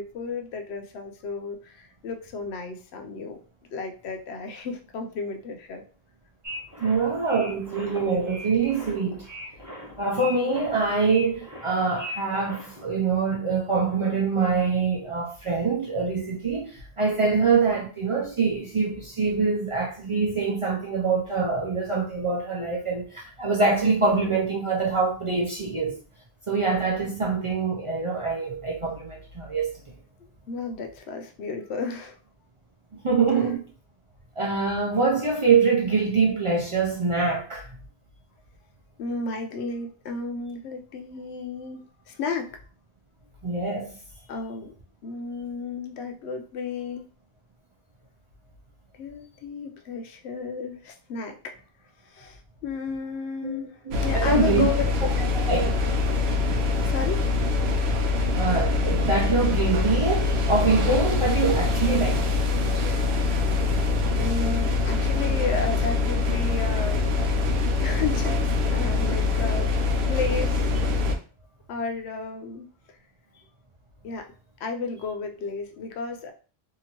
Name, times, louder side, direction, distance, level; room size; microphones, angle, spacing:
voice 1, 0.0-3.4 3.7-5.8 30.5-32.2 39.0-42.5 44.3-44.7 45.0-47.1 48.9-51.5 52.0-54.9 56.8-57.2 64.2-67.3 67.8-70.7 71.7-72.7 73.3-73.4 74.0-74.3 74.6-76.3, left 4 dB, 85° left, 0.9 m, -33 dB
sound 1, 6.4-12.9, equal, 20° right, 0.8 m, -40 dB
voice 2, 6.8-9.2 10.0-26.0 26.5-29.7 32.9-33.7 34.4-37.7 43.4-44.0 53.4-54.7 55.5-55.8 58.3-62.3, right 4 dB, 45° right, 0.4 m, -24 dB
sound 2, 53.9-71.2, left 3 dB, 80° right, 0.8 m, -24 dB
2.8 x 2.5 x 2.8 m
omnidirectional pair, 1.1 m